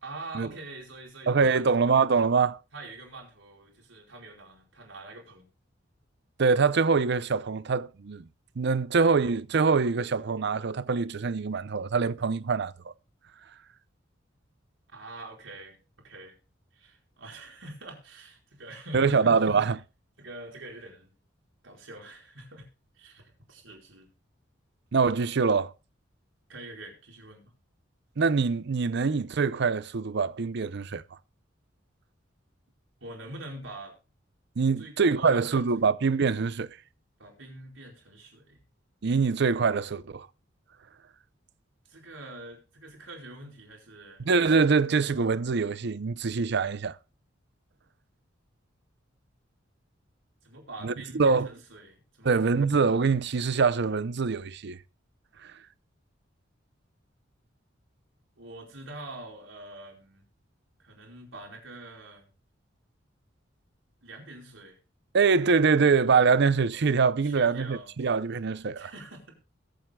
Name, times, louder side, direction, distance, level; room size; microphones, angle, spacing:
voice 1, 0.0-2.0 2.7-5.5 14.9-15.8 16.0-16.4 16.7-19.2 20.2-21.1 21.6-22.7 23.0-24.1 26.5-27.5 33.0-33.9 34.8-35.6 37.2-38.6 41.9-44.3 50.4-52.5 58.4-60.2 60.8-62.2 64.0-64.8 67.2-67.9 68.8-69.3, right 2 dB, 90° right, 4.7 m, -45 dB
voice 2, 1.3-2.6 6.4-8.2 8.6-12.7 18.9-19.8 24.9-25.7 28.2-31.0 34.6-36.7 39.0-40.3 44.2-47.0 50.8-51.5 52.2-54.8 65.1-68.9, right 5 dB, 60° right, 0.6 m, -24 dB
21.5 x 7.9 x 2.3 m
head